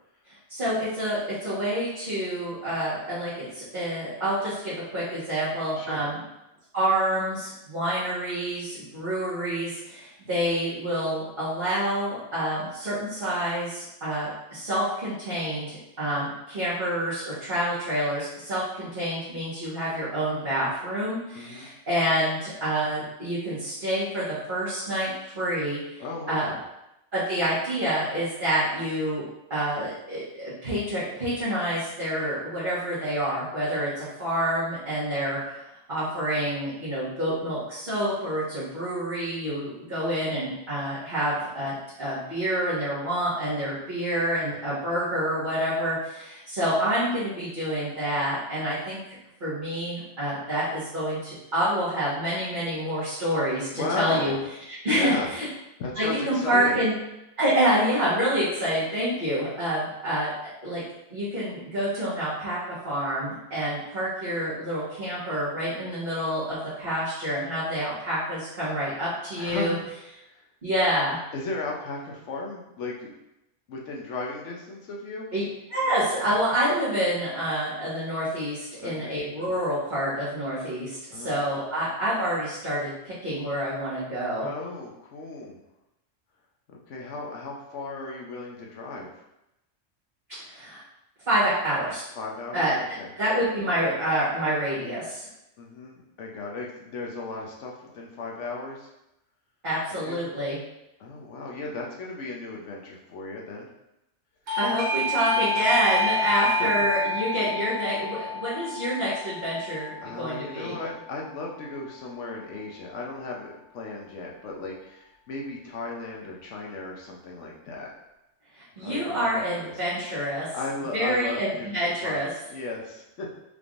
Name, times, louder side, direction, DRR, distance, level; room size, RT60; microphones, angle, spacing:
voice 1, 0.5-6.2 6.7-26.5 27.1-29.2 29.5-35.6 35.9-49.0 49.4-54.3 54.7-55.5 55.9-56.9 57.4-60.8 61.1-69.7 70.6-71.2 75.3-75.4 75.7-84.5 90.5-90.8 91.3-92.1 92.5-92.7 93.2-95.3 99.6-100.6 104.5-110.7 118.5-120.5 120.9-122.3, equal, 45° right, -13 dB, 1.7 m, -27 dB
voice 2, 21.3-21.7 26.0-26.6 53.7-54.4 54.9-55.3 55.8-56.8 69.4-69.9 70.2-70.4 71.3-73.1 73.7-75.3 78.8-79.1 81.1-81.4 84.4-85.6 86.7-89.1 92.2-93.1 95.6-98.9 100.0-100.3 101.0-103.7 106.6-106.7 110.0-117.9 118.8-119.2 119.6-119.7 120.5-121.7 122.0-123.3, left 3 dB, 80° left, -2 dB, 1.1 m, -35 dB
Doorbell, 104.5-110.9, left 1 dB, 70° right, 1.2 m, -29 dB
5.0 x 3.4 x 2.5 m, 0.88 s
omnidirectional pair, 1.2 m